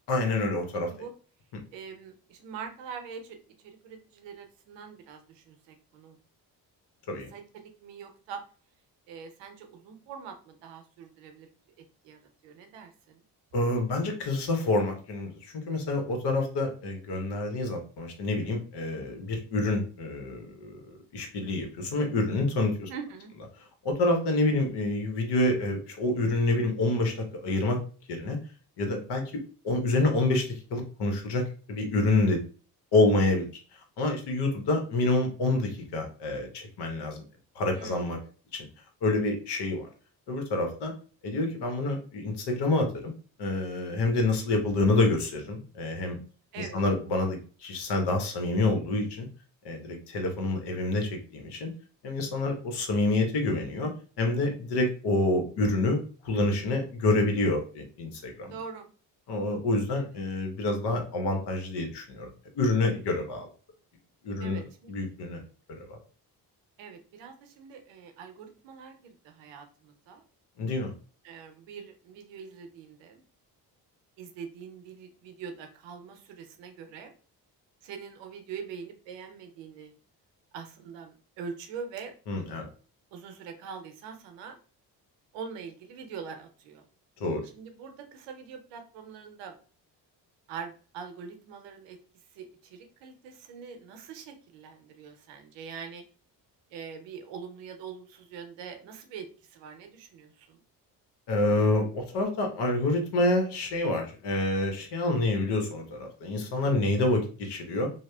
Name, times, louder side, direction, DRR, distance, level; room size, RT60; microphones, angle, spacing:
voice 1, 0.1-0.9 7.1-7.3 13.5-20.8 21.1-22.9 23.8-27.8 28.1-28.4 28.8-29.2 29.6-31.4 31.7-32.4 32.9-33.5 34.0-37.2 37.6-38.2 38.5-38.7 39.0-39.9 40.3-40.9 41.2-43.1 43.4-46.2 46.6-49.3 49.6-51.7 52.0-58.5 59.3-62.3 62.5-63.5 64.2-65.4 65.7-66.0 70.6-70.9 82.3-82.6 87.2-87.4 101.3-107.9, left 2 dB, 70° left, 3 dB, 0.9 m, -27 dB
voice 2, 1.7-3.4 3.6-6.2 7.3-8.4 9.1-11.5 12.0-13.2 22.9-23.3 37.7-38.3 46.5-46.8 58.4-58.9 60.0-60.1 64.4-65.0 66.8-70.2 71.2-73.2 74.2-77.1 77.8-79.9 80.5-82.1 83.1-84.6 85.3-86.8 87.5-89.6 90.5-92.0 92.3-96.0 96.7-100.6, right 6 dB, 90° right, 6 dB, 0.7 m, -43 dB
2.7 x 2.1 x 2.2 m, 0.38 s
supercardioid pair, 70°, 42 cm